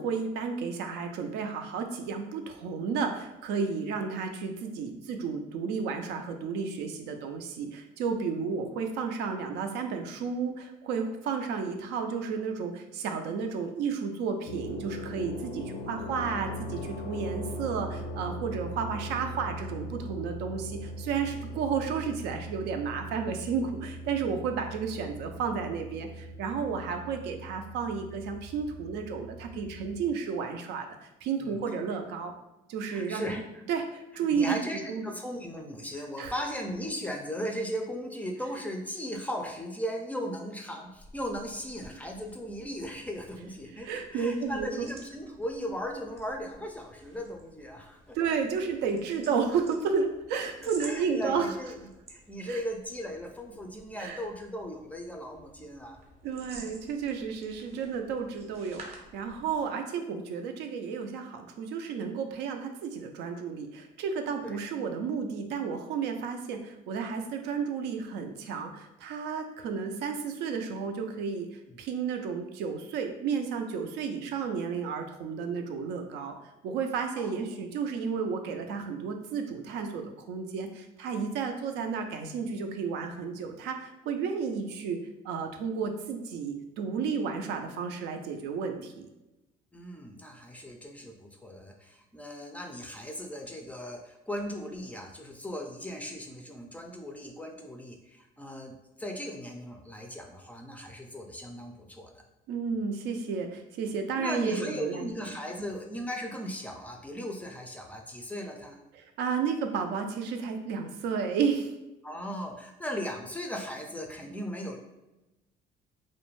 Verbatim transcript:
会一般给小孩准备好好几样不同的，可以让他去自己自主独立玩耍和独立学习的东西。就比如我会放上两到三本书，会放上一套就是那种小的那种艺术作品，就是可以自己去画画，自己去涂颜色，呃，或者画画沙画这种不同的东西。虽然是过后收拾起来是有点麻烦和辛苦，但是我会把这个选择放在那边。然后我还会给他放一个像拼图那种的，他可以沉浸式玩耍的拼图或者乐高，就是让他对注意。你还真是一个聪明的母亲，我发现你选择的这些工具都是既耗时间又能长又能吸引孩子注意力的这个东西。一般的一个拼图一玩就能玩两个小时的东西啊。对，就是得智斗，不能不能硬刚。你是一个积累了丰富经验、斗智斗勇的一个老母亲啊。对，确确实实是真的斗智斗勇。然后，而且我觉得这个也有些好处，就是能够培养他自己的专注力。这个倒不是我的目的，但我后面发现我的孩子的专注力很强。他可能三四岁的时候就可以拼那种九岁面向九岁以上年龄儿童的那种乐高。我会发现，也许就是因为我给了他很多自主探索的空间，他一再坐在那儿感兴趣就可以玩很久，他会愿意去呃通过自己独立玩耍的方式来解决问题。嗯，那还是真是不错的。那那你孩子的这个关注力呀、啊，就是做一件事情的这种专注力、关注力，呃，在这个年龄来讲的话，那还是做得相当不错的。嗯，谢谢谢谢。当然也是有一个孩子应该是更小啊，比六岁还小啊，几岁了他？啊，那个宝宝其实才两岁。哦，那两岁的孩子肯定没有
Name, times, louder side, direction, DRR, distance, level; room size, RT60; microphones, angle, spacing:
voice 1, 0.0-30.9 31.2-32.3 32.7-33.4 33.7-34.6 34.9-35.0 36.2-36.3 43.8-44.9 48.1-51.5 52.5-52.6 54.0-54.2 56.2-76.3 76.6-85.0 85.2-88.9 102.5-105.1 108.9-111.7, right 5 dB, 85° right, 5 dB, 0.4 m, -32 dB
sound 1, 14.5-30.1, equal, 70° left, 0.4 m, -40 dB
voice 2, 31.4-31.8 32.9-33.7 34.3-48.3 49.5-49.6 50.6-56.0 56.3-56.7 64.4-64.6 71.7-71.8 77.2-77.6 89.7-98.7 99.0-102.1 104.2-108.8 112.0-114.8, equal, 10° left, 2 dB, 0.3 m, -37 dB
sound 2, 40.9-59.7, right 2 dB, 40° right, 0.6 m, -52 dB
2.4 x 2.1 x 3.0 m, 0.98 s
cardioid pair, 110°, 17 cm